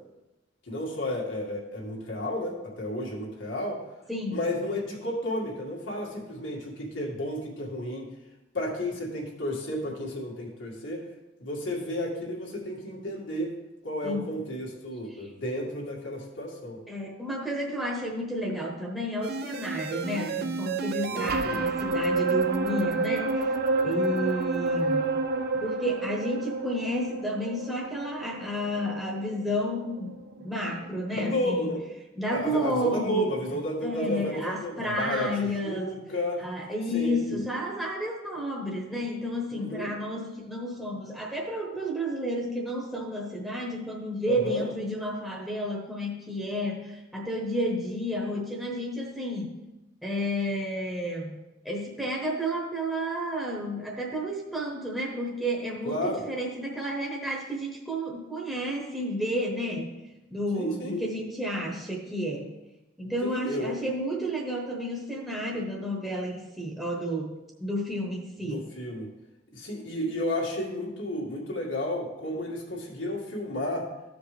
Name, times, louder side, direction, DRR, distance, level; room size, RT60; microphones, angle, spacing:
voice 1, 0.7-3.8 4.3-8.1 8.5-11.1 11.4-13.6 13.8-16.8 21.4-21.6 31.1-31.8 32.3-36.5 36.9-37.4 39.5-39.9 44.3-44.7 55.8-56.2 60.5-61.0 63.2-63.8 68.5-69.1 69.5-73.9, left 1 dB, 85° left, -3 dB, 2.1 m, -32 dB
voice 2, 4.1-4.4 14.0-14.3 15.1-15.3 16.9-23.5 23.8-25.2 25.6-31.7 32.2-33.3 33.8-35.9 36.4-49.6 50.0-51.4 51.6-60.0 60.3-62.5 63.0-67.3 67.6-68.7, equal, ahead, -2 dB, 1.0 m, -31 dB
sound 1, 19.2-29.6 30.0-30.1, right 3 dB, 55° right, 0.5 m, -29 dB
14.0 x 5.1 x 3.3 m, 1.0 s
head